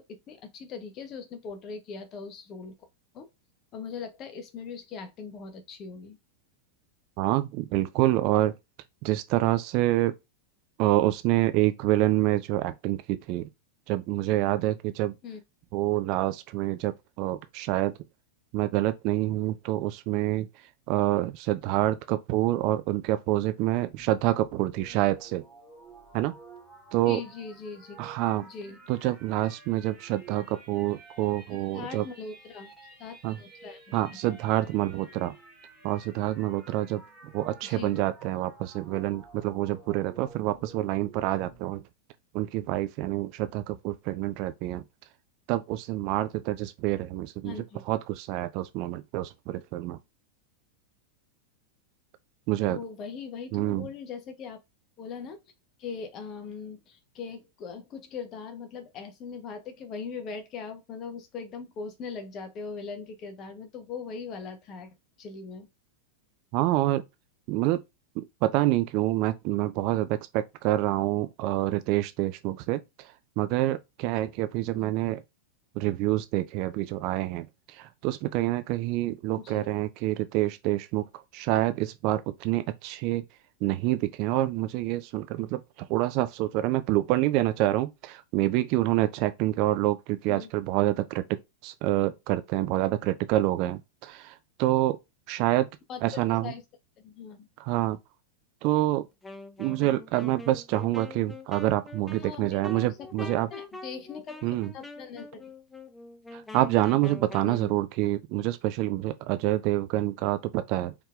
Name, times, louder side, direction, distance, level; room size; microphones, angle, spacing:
voice 1, 0.0-2.8 3.1-3.3 3.7-6.2 15.2-15.4 27.1-28.0 28.4-28.8 31.7-32.7 33.0-34.0 37.6-38.0 47.4-47.8 52.7-54.6 55.0-55.4 55.8-65.7 74.7-74.9 79.4-79.7 90.3-90.5 95.9-96.6 97.0-97.5 102.2-105.5 107.4-107.8, left 5 dB, 35° left, 1.0 m, -40 dB
voice 2, 7.2-8.5 9.0-10.1 10.8-13.5 13.9-15.1 15.7-17.9 18.5-20.5 20.9-25.4 26.1-26.4 26.9-27.2 28.0-28.4 28.9-32.0 33.2-33.4 33.9-35.3 35.8-41.8 42.3-44.8 45.5-47.6 47.9-50.0 52.5-52.8 53.5-53.9 66.5-67.0 67.5-67.8 68.2-75.2 75.8-81.0 81.3-83.2 83.6-91.2 91.6-95.0 95.3-95.7 96.0-96.5 97.6-98.0 98.6-99.0 99.6-103.5 104.4-104.7 106.3-110.9, right 16 dB, 45° right, 0.4 m, -27 dB
sound 1, 23.7-41.8, right 3 dB, 5° right, 2.2 m, -51 dB
Wind instrument woodwind instrument, 99.2-107.6, left 3 dB, 10° left, 0.6 m, -44 dB
4.3 x 3.5 x 2.5 m
figure-of-eight pair, 90°, 0 cm